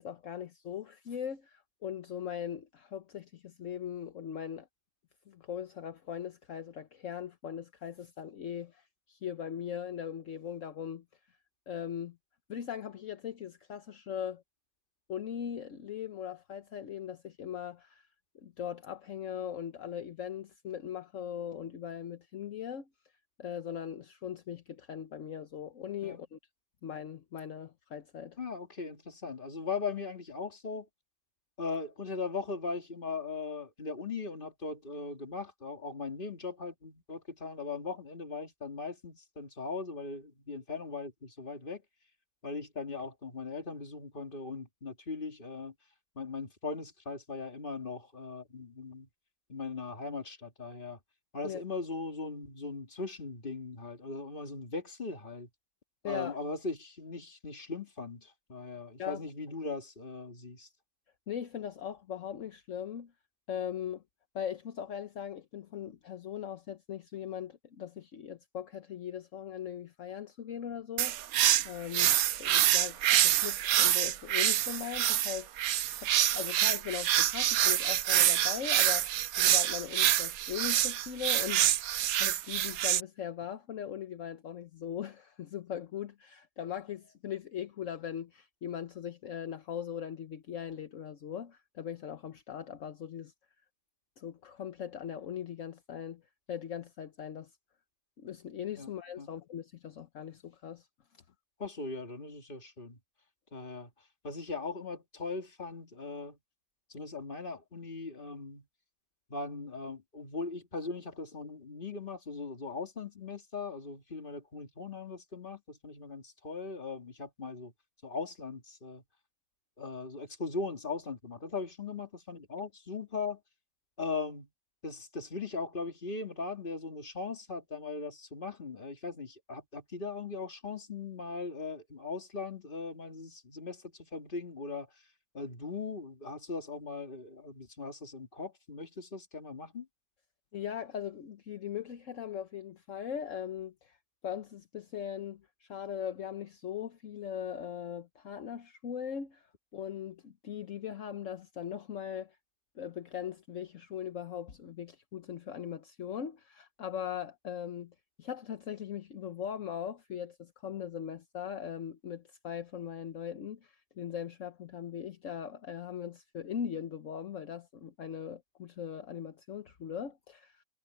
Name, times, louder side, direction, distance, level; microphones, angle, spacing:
voice 1, 0.0-4.7 5.3-11.0 11.7-12.2 12.5-14.4 15.1-18.1 18.3-22.9 23.4-26.4 26.8-28.4 51.4-51.6 56.0-56.3 59.0-59.2 61.3-63.1 63.5-64.0 64.3-72.1 72.4-93.3 94.2-96.2 96.5-97.5 98.2-100.9 140.5-144.0 144.2-152.4 152.8-170.6, left 9 dB, 65° left, 1.3 m, -40 dB
voice 2, 28.4-30.9 31.6-41.8 42.4-45.7 46.2-49.1 49.5-51.0 51.3-55.5 56.0-60.7 98.8-98.9 99.2-99.3 101.6-103.0 103.5-103.9 104.2-106.4 106.9-108.7 109.3-117.7 118.0-119.0 119.8-123.4 124.0-124.5 124.8-134.9 135.3-139.9, left 4 dB, 40° left, 2.4 m, -39 dB
sound 1, 71.0-83.0, right 12 dB, 85° right, 1.1 m, -26 dB
omnidirectional pair, 1.5 m